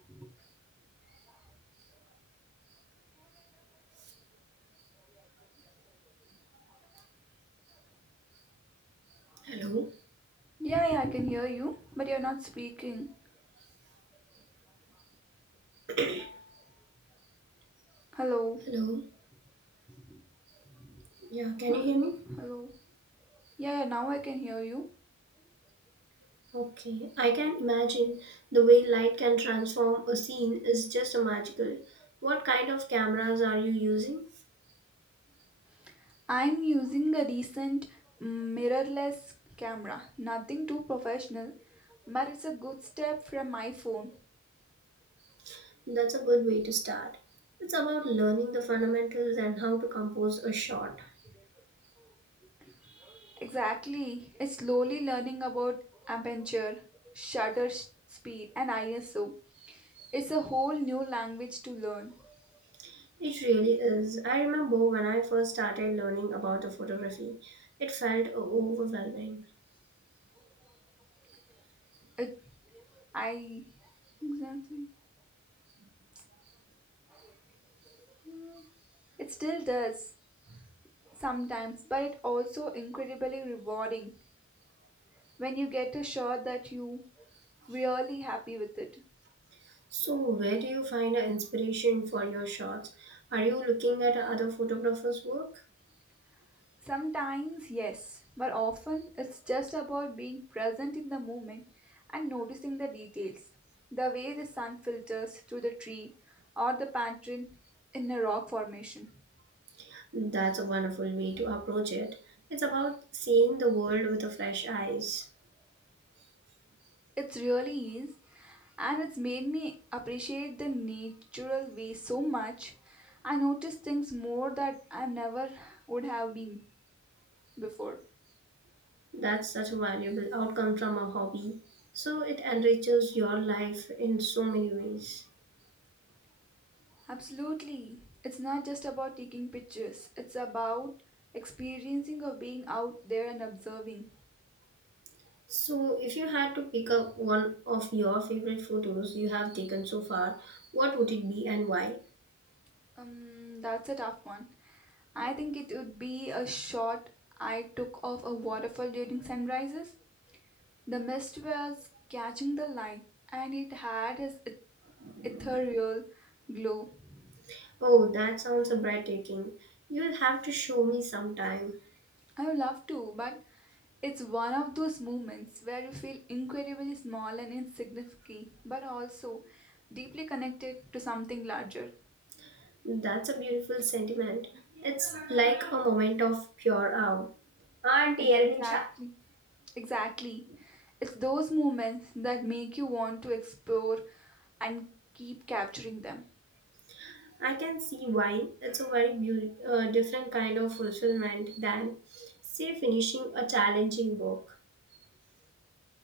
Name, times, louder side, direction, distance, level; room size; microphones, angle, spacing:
voice 1, 9.4-9.9 15.9-16.3 18.7-19.1 21.3-22.2 26.5-31.8 32.2-34.3 45.5-47.2 47.6-51.1 60.0-60.1 62.8-69.5 80.5-80.6 89.6-95.6 109.8-112.2 112.5-115.3 129.1-131.6 131.9-135.2 145.5-152.0 155.2-155.3 165.0-165.6 167.5-169.5 169.9-171.8 182.4-182.6 182.8-187.3 187.8-188.9 196.9-204.4, right 3 dB, 50° right, 0.9 m, -30 dB
voice 2, 10.6-13.1 18.1-18.6 20.8-20.9 21.7-22.1 22.4-22.7 23.6-24.8 36.3-39.3 39.6-41.5 42.0-44.2 52.8-55.8 56.0-57.9 58.2-59.3 59.7-59.9 60.1-62.3 72.2-72.3 72.7-73.6 74.2-74.9 77.1-77.3 78.2-78.6 79.4-79.9 81.2-84.1 85.4-87.2 87.7-88.9 96.8-101.6 102.1-103.4 103.9-106.1 106.6-107.5 107.9-109.1 117.2-126.6 127.6-128.0 137.1-138.0 138.2-140.9 141.3-144.1 153.0-154.8 155.1-157.0 157.4-159.9 160.9-161.8 162.1-163.0 163.3-164.3 165.2-166.0 166.5-167.3 172.4-173.4 174.0-181.9 188.2-188.3 188.6-189.1 189.8-194.3 194.6-194.8 195.1-196.2, right 1 dB, 5° right, 1.1 m, -35 dB
8.6 x 3.3 x 3.3 m
head